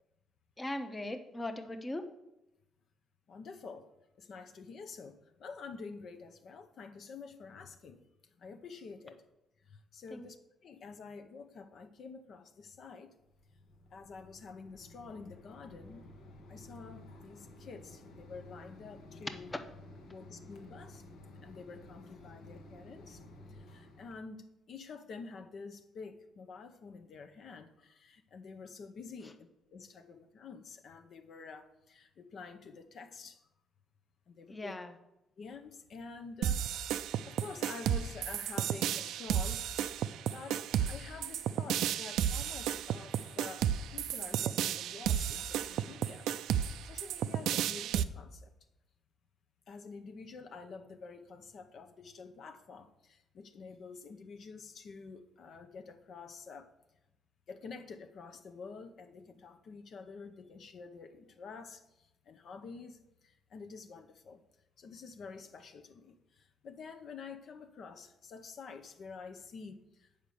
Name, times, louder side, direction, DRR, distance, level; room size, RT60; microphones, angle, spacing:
voice 1, 0.6-2.1 10.1-10.3 19.5-19.6 29.2-29.3 34.5-35.0, left 1 dB, 20° left, 8 dB, 0.8 m, -39 dB
voice 2, 3.3-3.9 4.2-8.0 8.4-9.2 9.6-13.1 13.9-16.0 16.5-19.5 20.1-21.0 21.4-23.2 23.5-33.4 34.3-34.7 35.4-39.7 40.3-46.3 46.6-48.5 49.7-56.7 57.5-64.4 64.8-70.1, left 4 dB, 60° left, 7 dB, 0.7 m, -49 dB
Mechanisms, 13.2-24.2, left 1 dB, 85° left, 1.3 m, -53 dB
sound 1, 36.4-48.0, right 10 dB, 80° right, 0.4 m, -33 dB
8.0 x 5.0 x 6.9 m, 0.90 s
cardioid pair, 100°, 0 cm